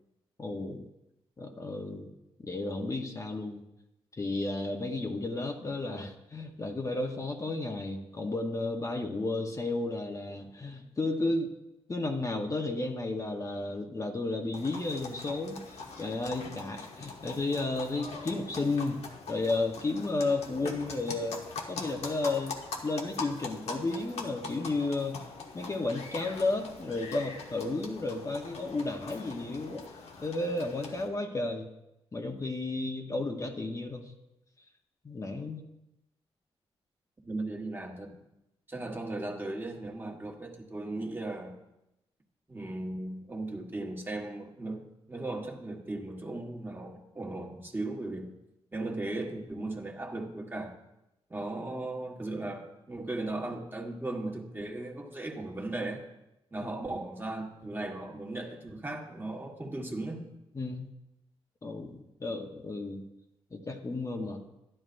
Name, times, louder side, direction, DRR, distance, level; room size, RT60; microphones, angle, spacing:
voice 1, 0.4-0.9 1.4-2.1 2.4-3.6 4.2-11.5 11.9-19.0 19.3-21.4 21.7-22.5 22.8-25.2 25.5-29.8 30.2-31.7 32.1-34.1 35.0-35.6 56.6-56.7 60.5-60.9 61.6-63.0 63.5-64.4, left 2 dB, 30° left, 2 dB, 0.9 m, -33 dB
sound 1, 14.5-31.1, left 4 dB, 85° left, 1.2 m, -42 dB
voice 2, 37.2-38.1 38.7-41.5 42.5-48.3 48.7-50.7 51.3-56.0 56.5-60.3 64.1-64.4, right 2 dB, 20° right, 1 dB, 1.5 m, -37 dB
11.5 x 11.0 x 2.6 m, 0.89 s
cardioid pair, 85°, 11 cm